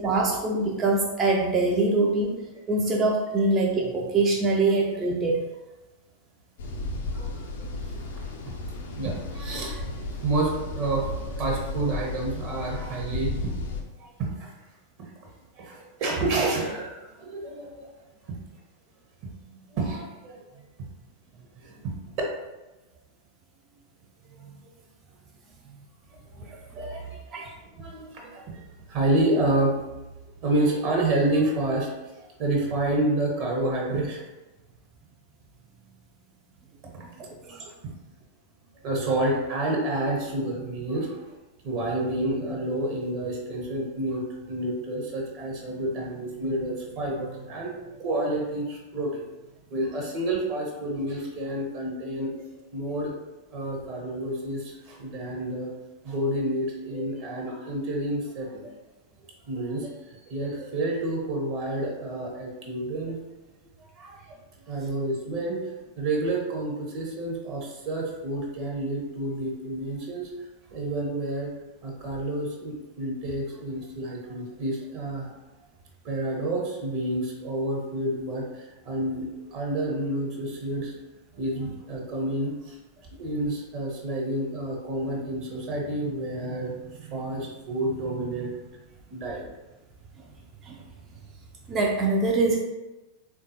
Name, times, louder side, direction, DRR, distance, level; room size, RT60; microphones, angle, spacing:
voice 1, 0.0-2.4 2.7-5.4 24.4-24.5 26.4-26.9 27.3-27.5 37.2-37.7 90.6-90.8 91.7-92.6, right 2 dB, 25° right, 0 dB, 0.4 m, -24 dB
sound 1, 6.6-13.8, left 2 dB, 60° left, 0.5 m, -34 dB
voice 2, 7.1-8.5 9.0-9.9 10.2-14.5 15.0-15.1 15.5-17.9 18.2-18.4 19.7-20.9 21.6-21.9 26.1-26.4 26.7-29.9 30.4-34.3 36.9-37.1 37.8-37.9 38.8-41.3 41.6-49.2 49.7-53.1 53.5-55.7 56.0-58.7 59.5-63.2 64.0-64.4 64.7-71.5 71.8-75.4 76.0-80.9 81.4-82.8 83.1-88.5 89.1-89.4, right 1 dB, 45° right, -1 dB, 0.8 m, -29 dB
3.5 x 2.3 x 2.7 m, 1.0 s
figure-of-eight pair, 90°, 0 cm